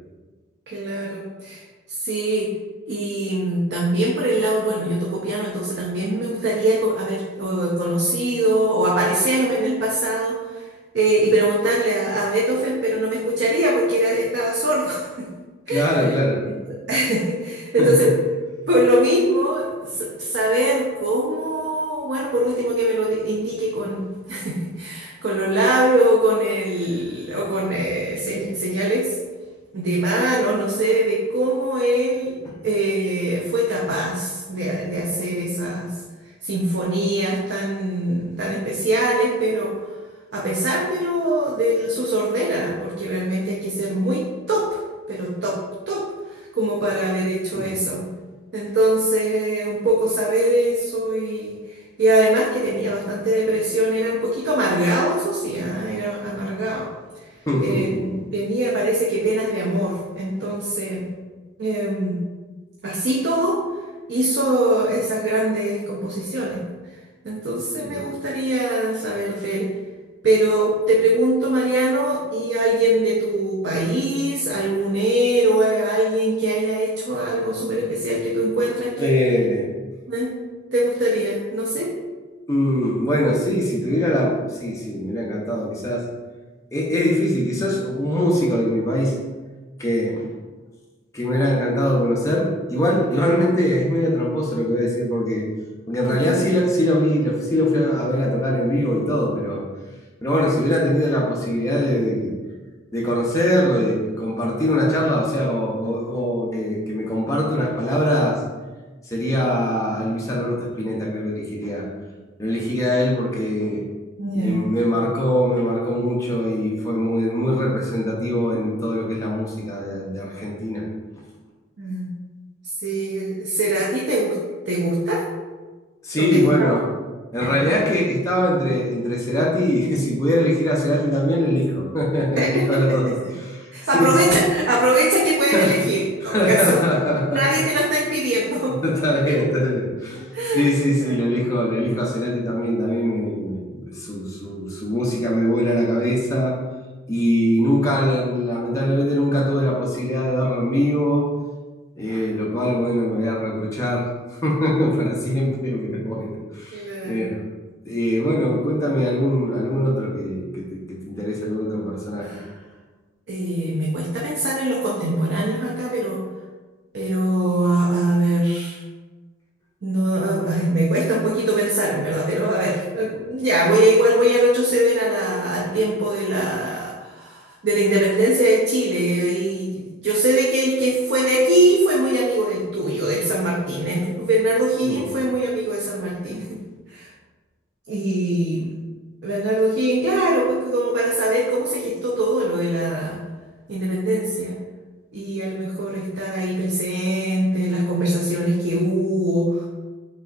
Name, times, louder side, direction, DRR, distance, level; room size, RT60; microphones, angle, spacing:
voice 1, 0.7-1.6 1.9-2.5 2.9-10.7 10.9-15.3 15.7-15.9 16.7-18.1 18.7-29.1 29.7-32.4 32.6-35.9 36.4-39.7 40.3-44.8 45.1-45.6 45.9-48.1 48.5-51.6 52.0-56.9 57.6-61.1 61.6-62.2 62.8-63.6 64.1-66.6 67.2-69.7 70.2-79.1 80.1-80.3 80.7-82.0 96.1-96.4 114.2-114.6 118.5-118.6 121.8-122.1 122.8-124.4 124.7-125.2 126.2-126.8 132.4-133.1 133.7-136.8 137.3-138.8 139.3-139.4 140.2-140.7 141.0-141.2 156.7-157.3 162.2-162.5 163.3-166.2 166.9-168.8 169.8-186.6 186.9-187.1 187.9-188.7 189.2-193.2 193.7-194.6 195.1-199.7, right 1 dB, 55° right, -3 dB, 0.5 m, -22 dB
voice 2, 15.7-16.4 17.8-18.1 32.5-32.6 47.5-47.7 57.5-58.1 67.8-68.0 79.0-79.6 82.5-86.0 86.7-89.2 89.8-90.3 91.1-95.4 95.9-99.6 100.2-102.3 102.9-108.4 109.1-111.9 112.4-113.8 114.3-120.8 126.0-126.9 127.3-134.4 135.5-135.8 136.2-137.6 138.8-140.2 140.5-146.6 147.1-151.3 151.9-157.4 157.8-162.3 184.8-185.0, equal, 15° left, -4 dB, 0.7 m, -22 dB
5.3 x 3.1 x 2.5 m, 1.3 s
head